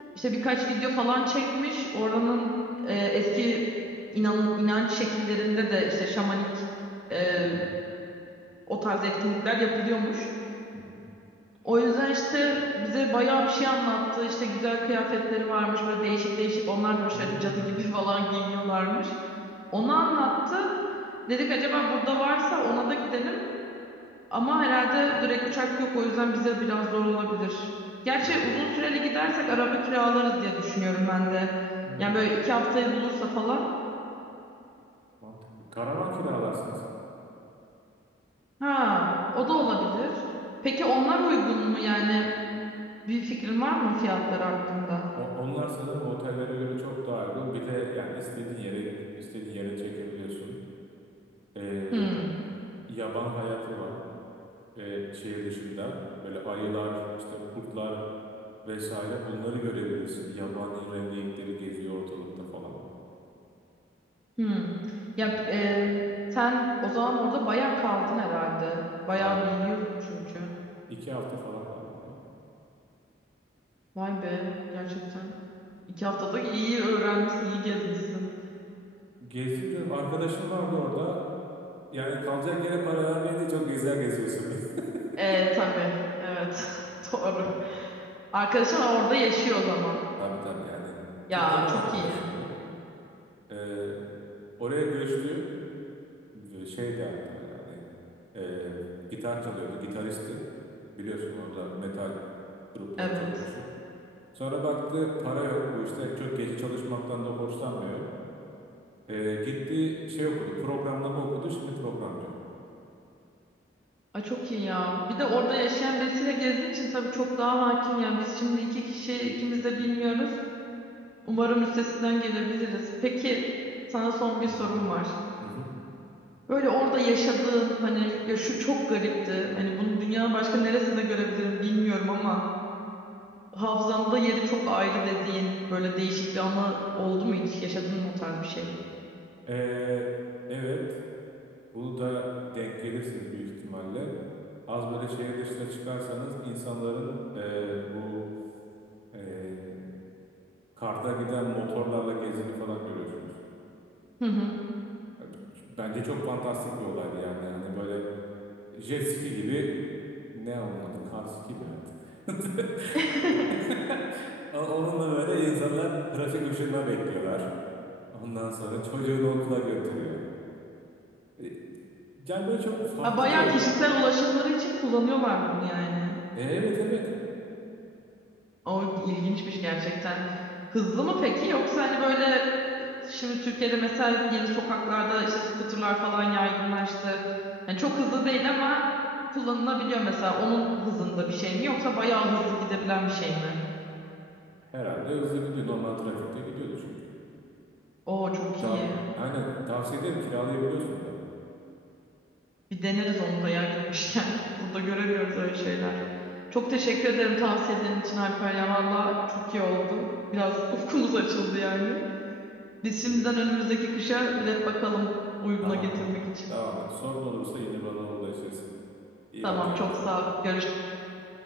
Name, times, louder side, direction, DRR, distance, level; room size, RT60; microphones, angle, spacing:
voice 1, 0.2-3.6 4.1-6.6 7.1-7.6 8.7-10.3 11.6-19.1 19.7-20.8 21.3-23.4 24.3-27.7 28.0-31.5 32.0-33.7 38.6-40.2 40.6-42.3 43.1-45.1 51.9-52.3 64.4-64.7 65.2-66.0 66.3-69.8 70.1-70.5 73.9-75.3 75.9-78.3 85.2-88.0 88.3-90.0 91.3-91.6 91.9-92.2 103.0-103.2 114.1-120.3 121.2-123.4 123.9-125.2 126.5-132.5 133.5-138.7 154.2-154.6 162.9-163.5 173.0-176.2 178.6-180.3 180.7-182.5 182.8-187.2 187.7-188.8 189.3-193.6 198.1-199.1 202.7-206.0 206.5-212.0 212.8-215.1 215.4-216.5 219.4-220.6, right 1 dB, 5° right, -5 dB, 1.4 m, -27 dB
voice 2, 17.1-17.8 28.2-28.4 31.8-32.1 35.2-35.4 35.7-36.8 39.6-39.7 45.1-50.6 51.5-52.1 52.9-54.0 54.7-57.0 57.3-58.0 58.6-62.3 62.5-62.8 69.2-69.4 70.9-72.1 79.2-81.2 81.9-84.6 90.2-91.0 91.5-92.5 93.5-94.1 94.6-95.4 96.3-97.8 98.3-98.8 99.1-100.4 101.0-102.1 102.7-103.6 104.3-108.0 109.1-112.3 124.5-124.7 125.4-125.7 139.5-140.0 140.5-140.8 141.7-144.1 144.7-148.2 149.1-149.8 150.8-153.3 155.2-155.4 155.6-158.0 158.7-159.7 160.3-163.1 163.5-163.6 163.9-167.5 168.1-170.2 171.4-171.5 172.2-173.7 176.3-177.0 194.7-196.9 198.6-198.8 199.2-201.1 213.0-213.2 215.6-216.0 216.5-218.6 219.3-220.0, right 1 dB, 35° right, -2 dB, 1.6 m, -32 dB
10.5 x 9.3 x 7.3 m, 2.7 s
head